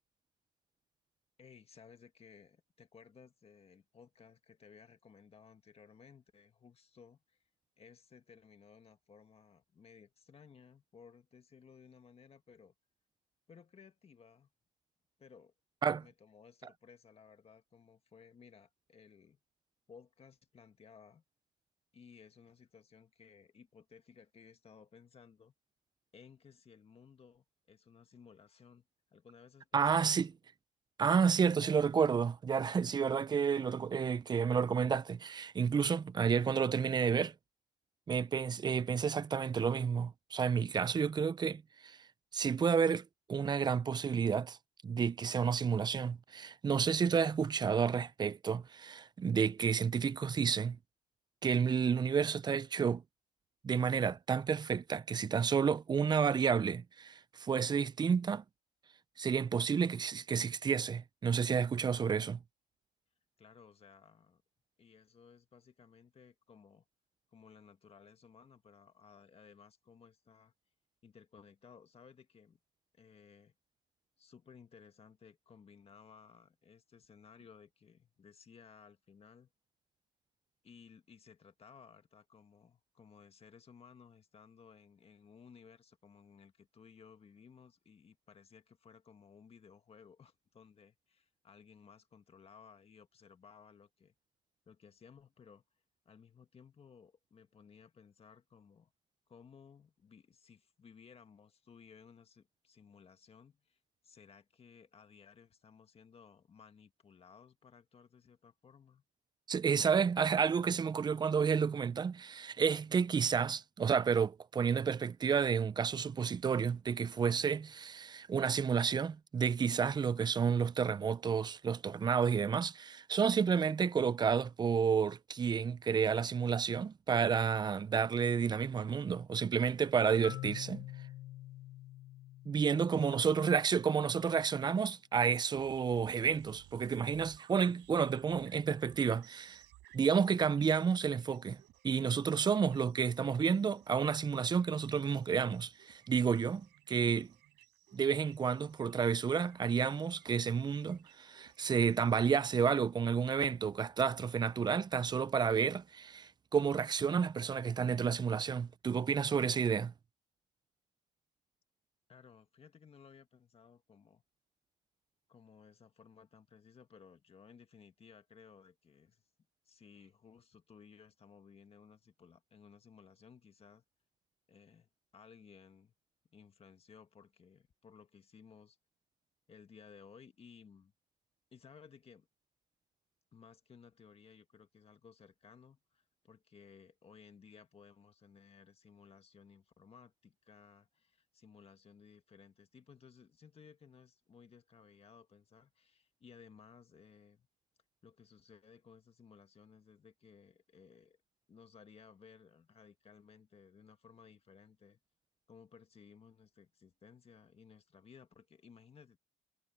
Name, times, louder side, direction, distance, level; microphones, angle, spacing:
voice 1, 1.4-7.4 7.8-12.7 13.5-14.5 15.2-15.5 16.0-19.4 19.9-21.2 21.9-25.5 26.1-28.8 29.1-30.3 63.4-64.4 64.8-66.9 67.3-70.5 71.0-72.6 72.9-73.5 74.2-79.5 80.6-94.1 94.7-95.6 96.1-98.9 99.3-103.8 104.0-109.0 132.9-133.4 162.1-164.2 165.3-169.2 169.7-173.8 174.5-175.9 176.3-178.8 179.5-180.9 181.5-182.3 183.3-197.5 198.0-201.2 201.5-205.0 205.5-209.2, left 6 dB, 35° left, 1.9 m, -59 dB
voice 2, 29.7-30.3 31.0-37.3 38.1-42.0 42.3-44.6 44.8-50.8 51.4-53.0 53.6-58.4 59.2-62.4 109.5-130.8 132.5-139.6 139.9-141.6 141.8-147.3 147.9-159.9, right 6 dB, 25° right, 0.4 m, -31 dB
Marimba xylophone, 130.2-134.1, left 16 dB, 65° left, 0.9 m, -47 dB
sound 1, 135.2-152.7, right 19 dB, 90° right, 5.2 m, -62 dB
cardioid pair, 110°, 17 cm